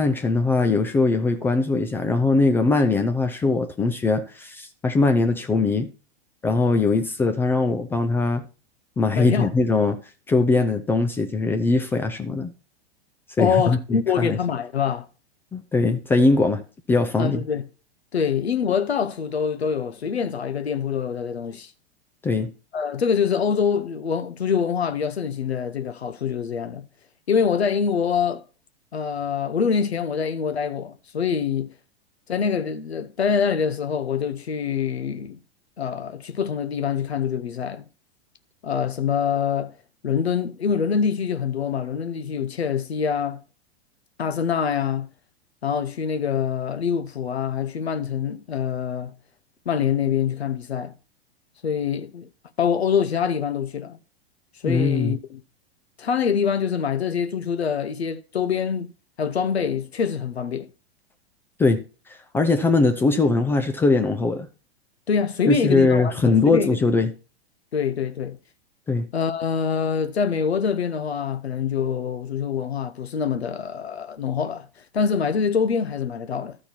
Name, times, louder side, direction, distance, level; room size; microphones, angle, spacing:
voice 1, 0.0-5.9 6.4-8.4 9.0-10.0 10.3-12.5 13.4-14.4 15.5-16.6 16.9-17.4 22.2-22.5 54.7-55.1 61.6-64.5 65.5-67.1 68.9-69.1, left 3 dB, 5° left, 0.3 m, -21 dB
voice 2, 9.2-9.5 13.4-15.1 17.2-17.7 18.1-21.7 22.7-26.9 27.3-28.4 28.9-31.7 32.3-35.4 35.8-37.8 38.6-39.7 40.0-43.4 44.2-45.1 45.6-49.1 49.7-50.9 51.6-52.3 52.6-54.0 54.6-55.4 56.0-58.9 59.2-60.7 65.1-66.9 67.7-68.4 69.1-74.7 74.9-76.6, left 7 dB, 80° left, 0.8 m, -25 dB
13.0 x 4.4 x 4.3 m
figure-of-eight pair, 105°, 32 cm